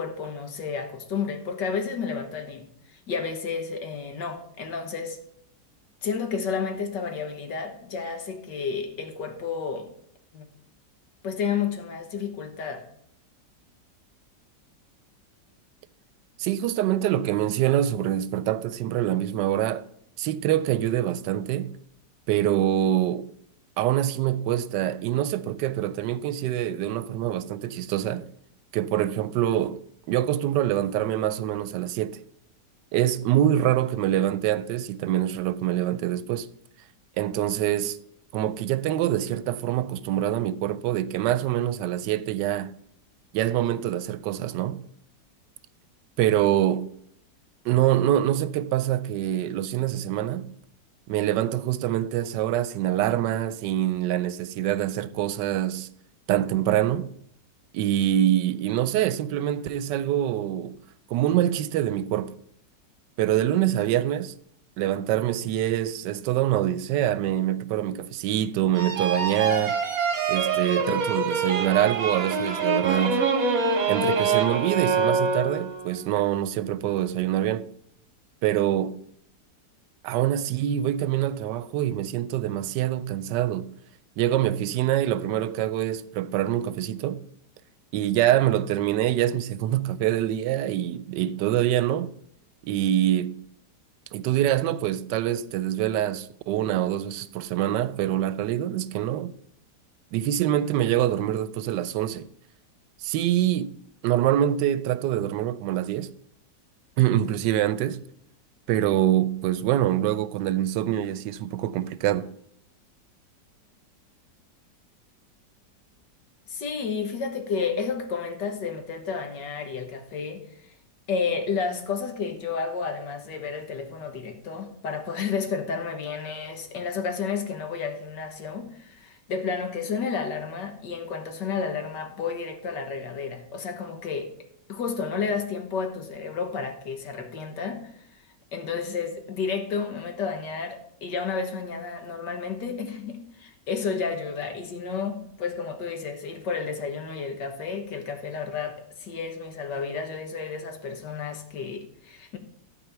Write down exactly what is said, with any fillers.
cuerpo no se acostumbre, porque a veces me levanto al gym y a veces eh, no. Entonces, siento que solamente esta variabilidad ya hace que el cuerpo pues tenga mucho más dificultad. Sí, justamente lo que mencionas sobre despertarte siempre a la misma hora, sí creo que ayude bastante, pero aún así me cuesta, y no sé por qué, pero también coincide de una forma bastante chistosa, que por ejemplo, yo acostumbro a levantarme más o menos a las siete. Es muy raro que me levante antes y también es raro que me levante después. Entonces, como que ya tengo de cierta forma acostumbrado a mi cuerpo de que más o menos a las siete ya, ya es momento de hacer cosas, ¿no? Pero no, no, no sé qué pasa que los fines de semana me levanto justamente a esa hora sin alarma, sin la necesidad de hacer cosas tan temprano. Y, y no sé, simplemente es algo como un mal chiste de mi cuerpo. Pero de lunes a viernes, levantarme sí es, es toda una odisea. Me, me preparo mi cafecito, me meto a bañar, este, trato de desayunar algo, a veces la verdad, entre que se me olvida y se me hace tarde, pues no, no siempre puedo desayunar bien. Pero aún así voy camino al trabajo y me siento demasiado cansado. Llego a mi oficina y lo primero que hago es prepararme un cafecito y ya me lo terminé, ya es mi segundo café del día y, y todavía no. Y, y tú dirás, no, pues tal vez te desvelas una o dos veces por semana, pero la realidad es que no. Difícilmente me llego a dormir después de las once. Sí, normalmente trato de dormirme como a las diez, inclusive antes, pero pues bueno, luego con el insomnio y así es un poco complicado. Sí, y fíjate que eso que comentas de meterte a bañar y el café, eh, las cosas que yo hago además de ver el teléfono directo para poder despertarme bien es en las ocasiones que no voy al gimnasio, de plano que suene la alarma y en cuanto suena la alarma voy directo a la regadera. O sea, como que justo no le das tiempo a tu cerebro para que se arrepienta. Entonces, directo me meto a bañar y ya una vez mañana normalmente eso ya ayuda. Y si no, pues como tú dices, ir por el desayuno y el café, que el café la verdad sí es mi salvavidas. Yo sí soy de esas personas que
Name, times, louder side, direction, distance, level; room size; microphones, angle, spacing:
voice 1, 0.0-5.2 6.0-9.9 10.3-10.5 11.2-12.9 116.5-120.5 121.1-134.3 134.7-138.1 138.5-152.4, left 5 dB, 85° left, 1.9 m, -31 dB
voice 2, 16.4-19.9 20.2-21.8 22.3-23.3 23.8-28.3 28.7-29.8 30.1-32.2 32.9-36.5 37.2-38.0 38.3-42.7 43.3-44.8 46.2-46.9 47.6-50.5 51.1-55.9 56.3-57.1 57.7-60.8 61.1-62.3 63.2-64.3 64.8-69.8 70.3-73.2 73.9-77.7 78.4-79.0 80.0-83.7 84.2-87.2 87.9-92.1 92.6-93.4 94.1-99.3 100.1-102.3 103.0-103.7 104.0-106.1 107.0-108.0 108.7-112.3, right 12 dB, 85° right, 1.2 m, -25 dB
sound 1, 68.7-75.9, right 4 dB, 55° right, 1.5 m, -25 dB
12.0 x 4.6 x 6.9 m
omnidirectional pair, 1.8 m